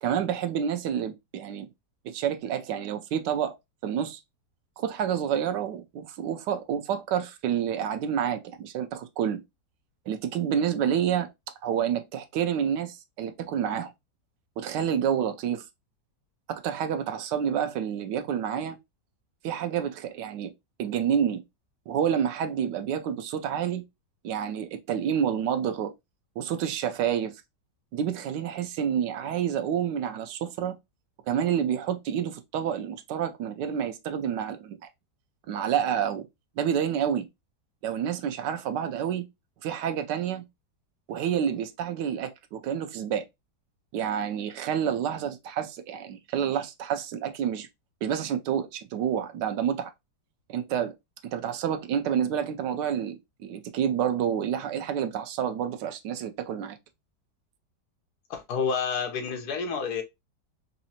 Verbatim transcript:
كمان باحب الناس اللي ب يعني بتشارك الأكل، يعني لو في طبق في النُص خُد حاجة صغيّرة و وف وف وفكّر في اللي قاعدين معاك، يعني مش لازم تاخد كلّه. الاتيكيت بالنسبة ليّا هو إنّك تحترم الناس اللي بتاكل معاهم، وتخلّي الجو لطيف. أكتر حاجة بتعصّبني بقى في اللي بياكل معايا، في حاجة بتخ يعني بتجنّني، وهو لمّا حد يبقى بياكل بصوت عالي، يعني التلقيم والمضغ وصوت الشفايف، دي بتخلّيني أحس إنّي عايز أقوم من على السفرة. وكمان اللي بيحُط إيده في الطبق المشترك من غير ما يستخدم معل معلقة أو ده بيضايقني أوي. لو الناس مش عارفة بعض أوي وفي حاجة تانية وهي اللي بيستعجل الأكل وكإنه في سباق، يعني خلّى اللحظة تتحس يعني خلّى اللحظة تحس الأكل مش مش بس عشان تو عشان تجوع، ده ده متعة. أنت أنت بتعصّبك أنت بالنسبة لك أنت موضوع ال الاتيكيت برضه إيه الح إيه الحاجة اللي بتعصّبك برضه في الأش الناس اللي بتاكل معاك؟ هو بالنسبة لي م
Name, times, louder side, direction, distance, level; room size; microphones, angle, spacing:
voice 1, 0.0-1.7 2.0-3.6 3.8-4.2 4.8-9.4 10.1-11.3 11.6-13.9 14.6-15.6 16.5-18.8 19.4-20.5 20.8-21.4 21.9-23.8 24.2-25.9 26.4-27.3 27.9-30.7 31.3-34.8 35.5-36.3 36.6-37.3 37.8-39.2 39.6-40.4 41.1-43.2 43.9-47.7 48.0-49.9 50.5-50.9 51.3-56.8, right 9 dB, 90° right, 1.2 m, -28 dB
voice 2, 58.3-60.0, left 5 dB, 70° left, 1.3 m, -29 dB
4.1 x 2.7 x 2.7 m
omnidirectional pair, 1.8 m